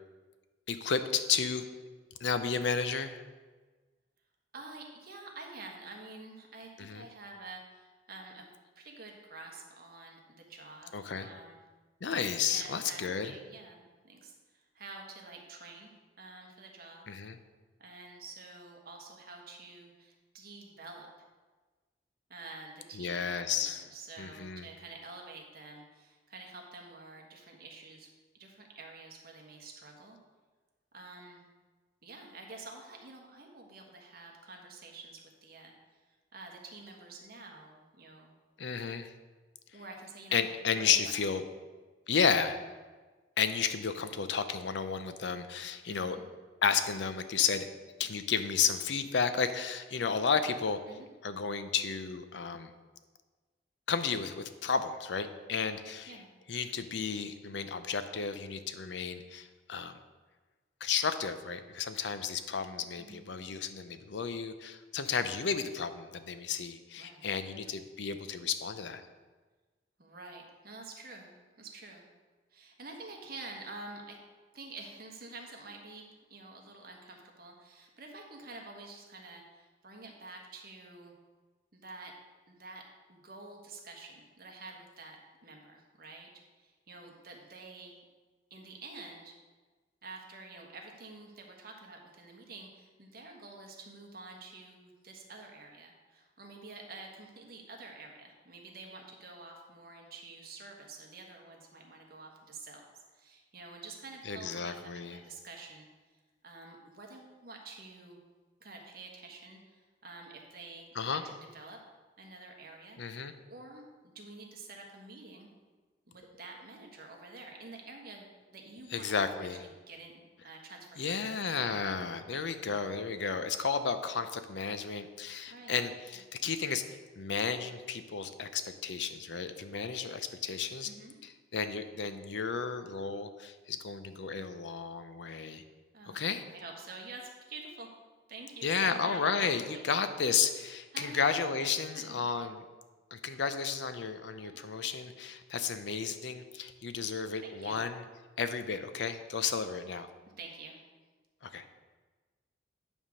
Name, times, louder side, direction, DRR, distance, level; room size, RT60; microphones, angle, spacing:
voice 1, 0.7-1.6 2.2-3.2 6.8-7.0 10.9-11.3 12.0-13.3 17.1-17.4 23.0-23.8 24.2-24.7 38.6-39.1 40.3-41.4 42.1-42.6 43.4-46.2 46.6-47.7 48.0-50.8 51.2-52.7 53.9-56.1 56.5-60.0 60.8-69.0 104.3-105.2 111.0-111.2 113.0-113.3 118.9-119.6 121.0-130.9 131.2-135.6 136.1-136.4 138.6-142.6 143.1-148.0 148.4-150.1 151.4-151.7, left 6 dB, 70° left, 10 dB, 0.6 m, -32 dB
voice 2, 4.5-8.5 8.8-11.6 12.4-17.1 17.8-21.1 22.3-28.1 28.4-30.2 30.9-31.5 32.0-35.7 36.3-38.3 39.7-40.4 40.7-41.2 45.6-46.2 50.9-51.1 56.1-56.3 63.0-63.2 67.0-67.6 70.0-72.0 72.5-74.2 74.5-81.1 81.7-82.1 82.5-82.8 83.1-85.2 85.4-86.3 86.6-88.0 88.5-89.3 90.0-102.8 103.1-105.9 106.4-108.2 108.6-111.8 112.2-113.0 113.5-115.5 116.1-121.3 125.5-125.8 130.8-131.2 135.9-136.2 136.5-137.9 138.3-139.8 140.9-141.2 141.8-142.4 144.4-144.6 147.4-147.8 150.4-150.8, right 3 dB, 55° right, 1 dB, 1.3 m, -49 dB
9.8 x 3.6 x 6.3 m, 1.3 s
head